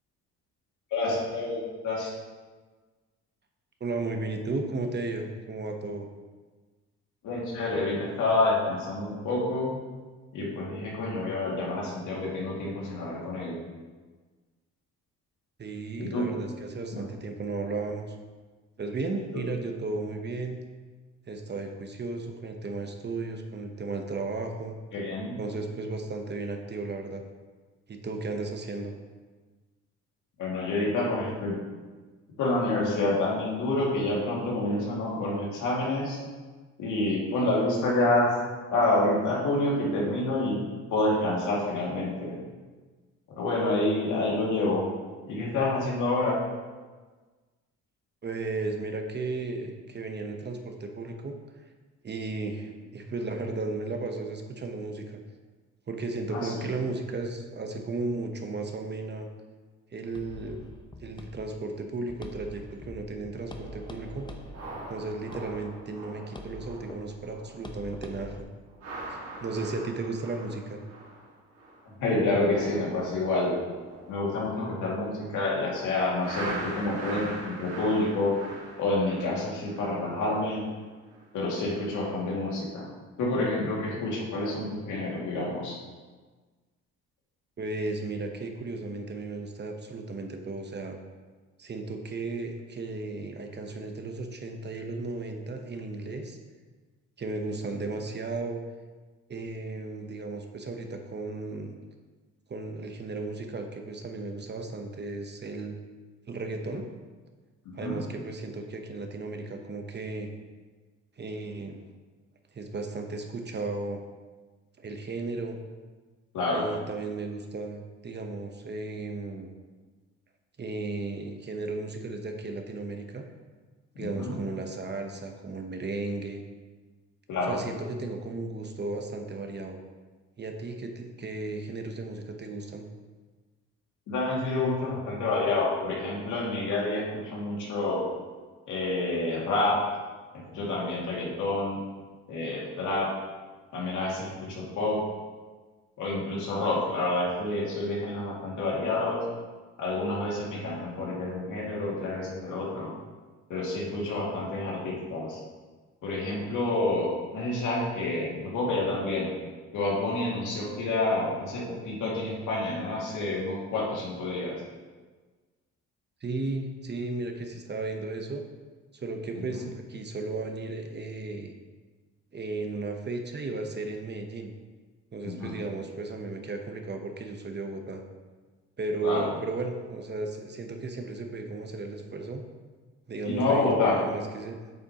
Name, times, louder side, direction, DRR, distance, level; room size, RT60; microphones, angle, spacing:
voice 1, 0.9-2.1 7.2-9.7 10.3-13.6 16.0-16.3 16.9-17.1 19.2-19.4 24.9-25.4 30.4-31.6 32.4-36.2 36.8-38.3 38.7-40.6 40.9-42.4 43.4-44.8 45.3-46.4 56.3-56.7 72.0-73.5 74.1-78.3 78.8-80.6 81.3-82.9 83.2-85.8 107.6-108.0 116.3-116.7 124.0-124.3 127.3-127.6 134.1-138.0 138.7-139.8 140.5-141.8 142.3-143.1 143.7-145.0 146.0-149.2 149.8-152.9 153.5-155.4 156.0-157.1 157.3-159.3 159.7-164.5 169.4-169.7 175.2-175.6 179.0-179.3 183.2-184.0, left 2 dB, 85° left, -4 dB, 2.3 m, -28 dB
voice 2, 3.8-6.1 15.6-18.2 18.8-20.6 21.3-24.8 25.4-27.2 27.9-28.9 48.2-51.4 52.0-55.2 55.9-59.3 59.9-60.7 61.0-64.3 64.9-68.5 69.0-70.8 87.6-91.0 91.6-96.4 97.2-98.6 99.3-101.8 102.5-105.8 106.3-106.9 107.7-110.3 111.2-111.8 112.5-114.0 114.8-115.6 116.5-119.5 120.6-123.2 124.0-126.4 127.5-129.8 130.4-132.8 166.2-168.4 168.9-171.5 172.3-174.5 175.1-178.0 178.8-182.4 183.1-184.6, right 3 dB, 35° right, 4 dB, 1.0 m, -35 dB
sound 1, 60.1-68.4, left 1 dB, 15° left, 0.8 m, -46 dB
sound 2, 63.5-67.7 68.0-68.3 68.7-71.9 72.3-75.5 76.2-80.7 81.1-81.3, right 2 dB, 55° right, 1.9 m, -42 dB
8.8 x 6.4 x 3.0 m, 1.3 s
cardioid pair, 90°, 30 cm